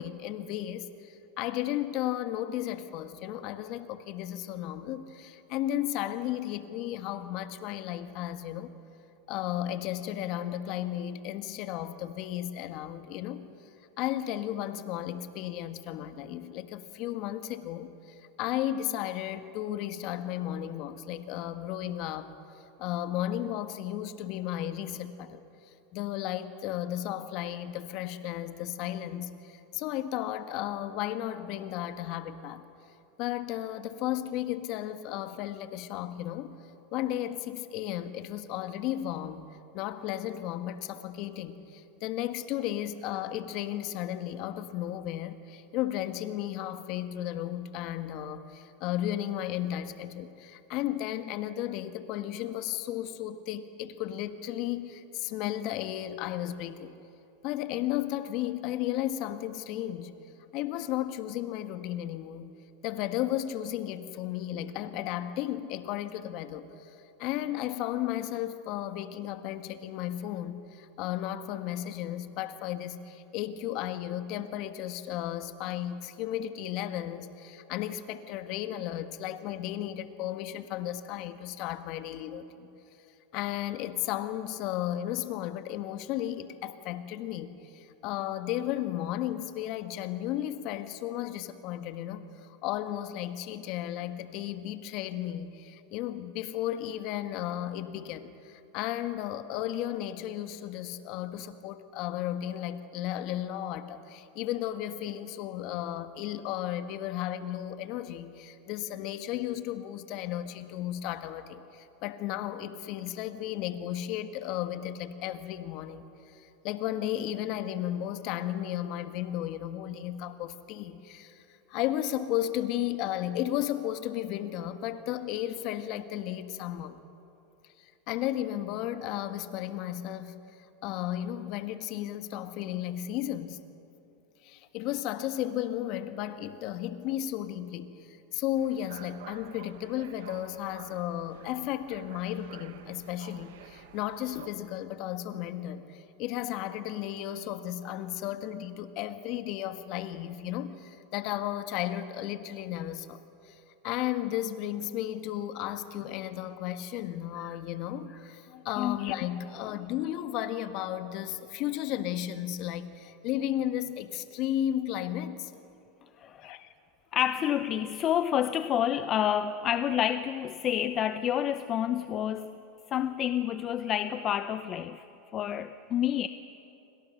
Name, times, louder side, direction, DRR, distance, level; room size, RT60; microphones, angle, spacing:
voice 1, 0.0-8.7 9.3-13.5 14.0-22.3 22.8-25.4 25.9-32.7 33.2-36.6 36.9-56.9 57.4-60.1 60.5-62.5 62.8-66.9 67.2-82.7 83.3-121.4 121.7-127.0 127.8-130.4 130.8-133.6 134.4-165.5 166.4-166.7, left 12 dB, 55° left, 9 dB, 1.7 m, -34 dB
sound 1, 138.5-144.5, right 10 dB, 75° right, 1.8 m, -50 dB
voice 2, 166.2-166.5 167.1-172.6 172.9-175.0 175.3-176.3, left 10 dB, 40° left, 12 dB, 0.8 m, -29 dB
29.0 x 25.0 x 6.7 m, 2.9 s
hypercardioid pair, 105°, 0 cm